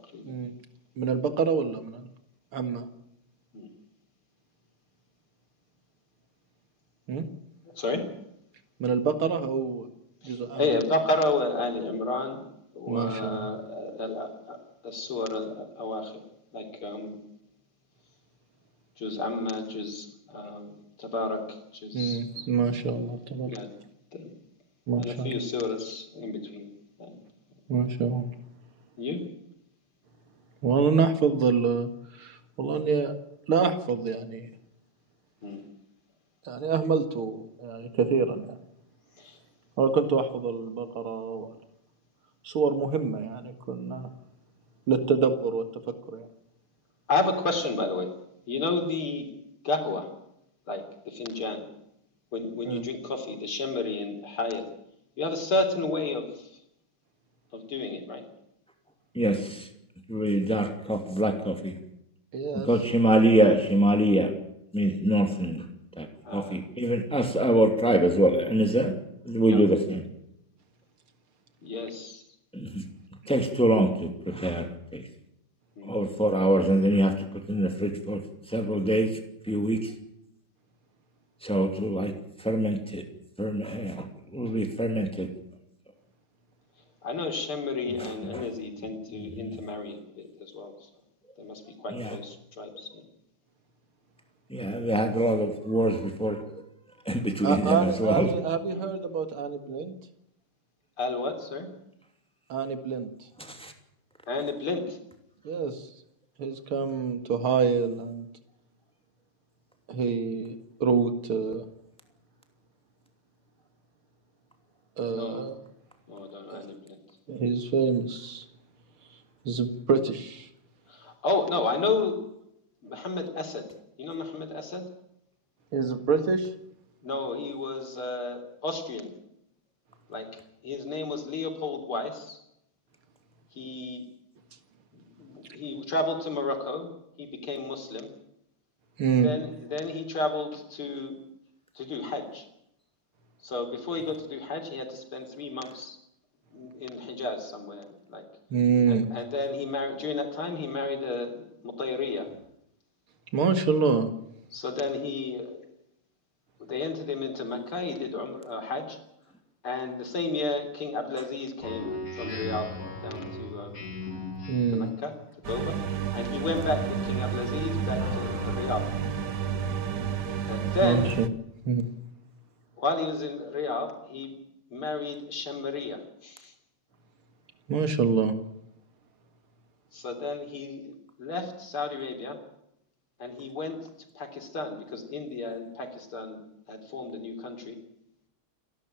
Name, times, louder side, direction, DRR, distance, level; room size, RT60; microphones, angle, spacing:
voice 1, 0.1-0.5 3.5-3.7 7.7-8.0 10.2-12.5 12.7-14.6 14.8-16.1 16.5-17.2 19.0-22.2 22.6-22.8 23.4-23.7 24.1-24.3 24.9-26.7 27.0-27.2 29.0-29.2 35.4-35.6 37.9-38.0 39.2-39.4 47.1-48.1 48.5-49.3 49.6-50.1 50.7-51.7 52.3-54.7 55.2-56.5 57.5-58.3 66.2-66.6 69.4-69.6 71.6-72.2 75.8-75.9 87.0-90.7 91.4-93.0 98.7-98.9 101.0-101.7 104.3-105.0 115.1-115.5 116.1-117.0 120.9-122.2 122.8-123.6 124.0-124.8 127.0-129.1 130.1-130.3 130.6-132.4 133.6-134.0 134.9-136.9 137.2-138.1 139.2-141.2 141.8-142.4 143.4-146.0 146.5-148.2 148.9-152.3 154.5-155.6 156.6-159.0 159.6-162.7 163.0-163.8 164.7-165.1 165.4-165.8 166.1-168.8 170.5-171.2 172.8-174.3 174.7-176.5 179.9-182.4 183.2-183.8 184.1-186.4 186.7-187.8, left 3 dB, 90° left, 5 dB, 4.5 m, -32 dB
voice 2, 1.0-2.1 2.5-2.9 7.1-7.2 8.8-9.9 10.2-10.8 12.9-13.4 21.9-23.5 24.9-25.3 27.7-28.3 30.6-33.1 33.5-34.5 36.4-38.6 39.8-41.6 42.4-44.1 44.9-45.6 46.1-46.3 52.7-52.8 62.3-62.7 97.4-99.9 102.5-103.1 105.4-105.8 106.4-108.3 109.9-111.6 115.0-115.6 116.5-116.6 117.3-118.5 119.5-120.5 125.7-126.5 139.0-139.3 148.5-149.1 153.3-154.1 164.5-164.9 170.8-171.3 171.7-171.8 177.7-178.3, right 5 dB, 80° right, 10 dB, 2.7 m, -26 dB
voice 3, 59.1-59.7 60.1-61.8 62.6-64.3 64.7-65.6 66.0-66.1 66.3-68.9 69.2-70.0 72.5-72.8 73.3-75.0 75.8-77.2 77.5-78.2 78.5-79.2 79.5-79.9 81.4-82.1 82.4-83.0 83.4-85.3 88.0-88.4 89.2-89.6 91.9-92.1 94.5-96.4 97.1-98.3 103.4-103.7, right 1 dB, 5° left, 5 dB, 2.6 m, -25 dB
Speech synthesizer, 161.6-164.9, left 2 dB, 40° left, 2.7 m, -38 dB
sound 1, 162.2-165.2 166.5-170.5, left 2 dB, 20° left, 3.8 m, -40 dB
sound 2, 165.4-171.3, right 8 dB, 55° right, 1.7 m, -31 dB
29.0 x 12.0 x 9.0 m, 0.78 s
omnidirectional pair, 2.3 m